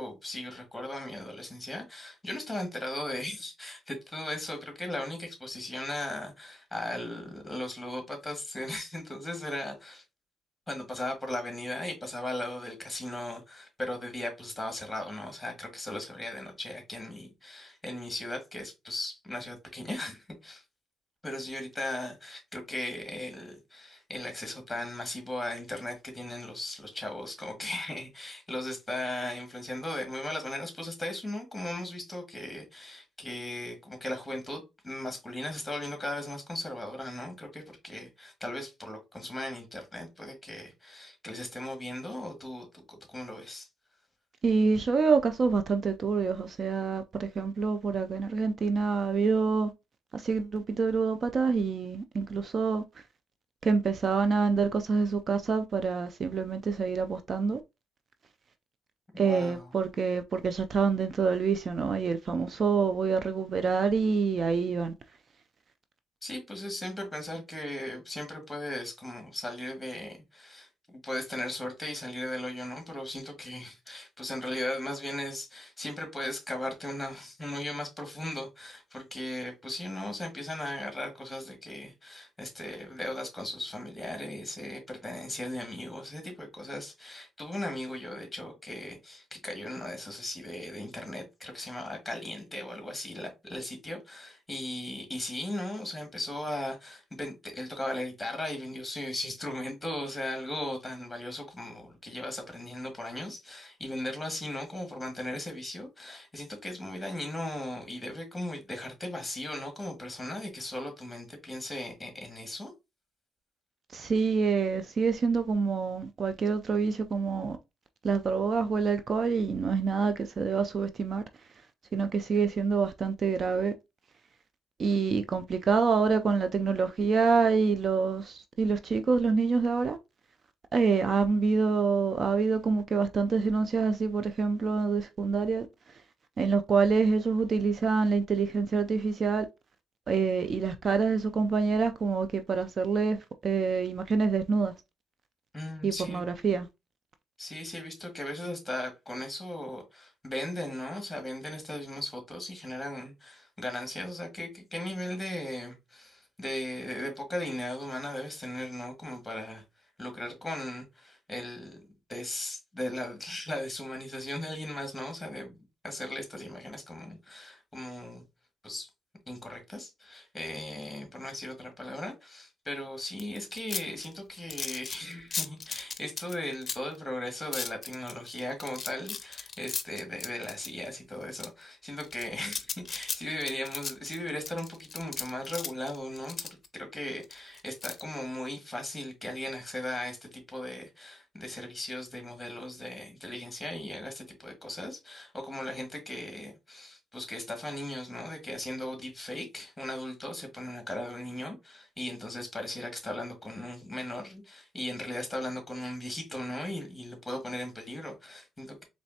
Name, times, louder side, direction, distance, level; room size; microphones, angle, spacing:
voice 1, 0.0-10.0 10.7-20.6 21.2-43.7 59.1-59.7 66.2-112.7 145.5-146.2 147.4-159.6 160.0-165.6 165.8-168.2 168.6-168.9 169.3-208.8, left 1 dB, 10° left, 1.8 m, -37 dB
voice 2, 44.4-49.7 50.1-52.8 53.6-57.6 59.2-64.9 113.9-117.6 118.0-121.2 121.9-123.7 124.8-130.0 130.7-135.7 136.4-139.5 140.1-144.7 145.8-146.7, right 5 dB, 45° right, 0.4 m, -27 dB
sound 1, 173.2-177.0 177.5-180.9 181.3-181.5 182.0-186.7 187.2-188.0, left 5 dB, 35° left, 0.6 m, -36 dB
4.1 x 3.1 x 2.8 m
cardioid pair, 90°, 0 cm